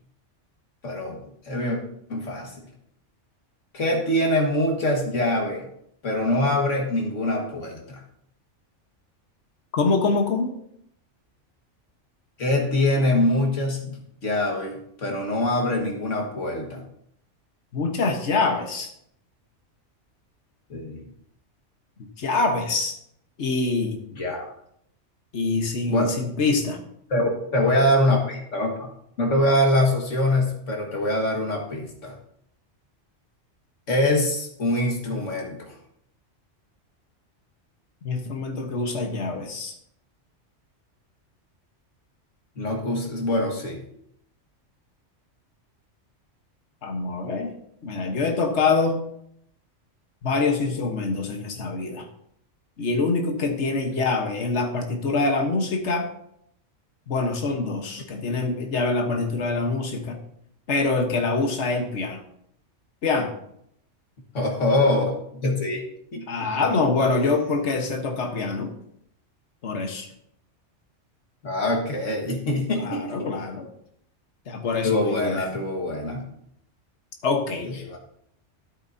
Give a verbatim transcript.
pero es bien fácil. ¿Qué tiene muchas llaves, pero no abre ninguna puerta? ¿Cómo, cómo, cómo? ¿Qué tiene muchas llaves, pero no abre ninguna puerta? Muchas llaves. Sí. Llaves. Y, Ya. y sin, Bueno, sin pista. te, te voy a dar una pista, ¿no? No te voy a dar las opciones, pero te voy a dar una pista. Es un instrumento. Un instrumento que usa llaves. No que uses- bueno, sí. Vamos a ver. Mira, yo he tocado varios instrumentos en esta vida. Y el único que tiene llave en la partitura de la música, bueno, son dos que tienen llave en la partitura de la música, pero el que la usa es el piano. Piano. Oh, sí. Ah, no, bueno, yo porque sé tocar piano, por eso. Ah, ok. Claro, claro. Ya por eso Estuvo mismo. buena, estuvo buena. Ok. Sí, va.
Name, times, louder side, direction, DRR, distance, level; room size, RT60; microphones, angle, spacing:
voice 1, 0.8-1.2 1.5-1.8 2.1-2.5 3.7-5.7 6.0-8.0 12.4-16.8 20.7-21.0 24.2-24.5 25.9-26.2 27.1-28.9 29.2-32.2 33.9-35.8 42.6-43.8 64.3-65.9 66.1-66.5 71.4-73.3 74.8-76.3 77.6-78.0, left 1 dB, 85° left, 1 dB, 2.1 m, -24 dB
voice 2, 9.7-10.6 17.7-18.9 22.2-22.9 23.4-24.0 25.3-26.8 38.0-39.7 46.8-47.5 47.8-49.0 50.2-52.1 52.8-56.1 57.1-60.2 60.7-62.2 63.0-63.3 66.3-68.7 69.6-70.1 72.8-73.7 74.5-75.5 77.2-77.8, left 3 dB, 70° left, 3 dB, 1.5 m, -25 dB
13.5 x 8.2 x 2.7 m, 0.73 s
omnidirectional pair, 1.2 m